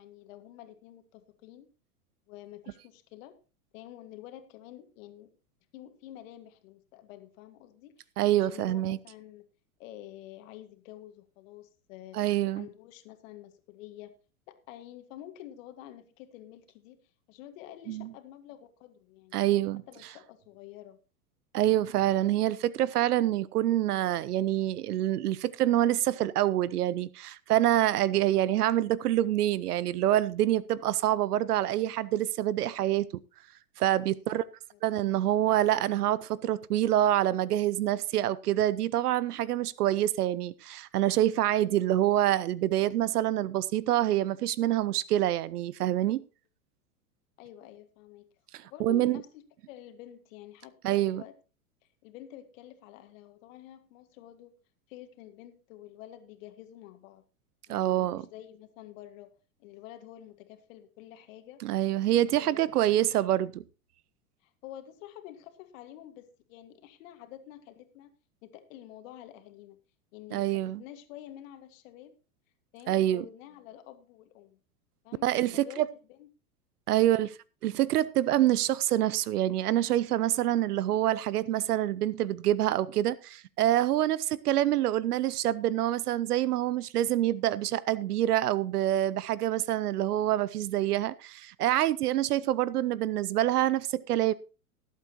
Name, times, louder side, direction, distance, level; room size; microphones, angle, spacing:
voice 1, 0.0-1.7 2.3-3.4 3.7-5.3 5.7-8.0 8.3-9.4 9.8-12.2 12.6-14.1 14.5-17.0 17.3-19.4 19.9-21.0 34.1-34.4 34.7-34.8 47.4-48.3 48.6-51.3 52.0-54.5 54.9-57.2 57.7-59.3 59.6-61.6 62.0-62.9 64.4-68.1 68.4-69.8 70.1-72.1 72.7-74.6 75.0-75.3 75.5-76.3 77.1-77.3, left 12 dB, 60° left, 2.1 m, -48 dB
voice 2, 8.2-9.0 12.1-12.7 17.9-18.1 19.3-19.8 21.5-33.1 33.8-34.4 34.8-46.2 48.5-49.2 50.8-51.2 57.7-58.3 61.6-63.6 70.3-70.8 72.9-73.2 75.2-75.9 76.9-77.3 77.6-94.3, right 13 dB, 85° right, 0.6 m, -26 dB
19.5 x 8.2 x 3.0 m
hypercardioid pair, 110°, 45 cm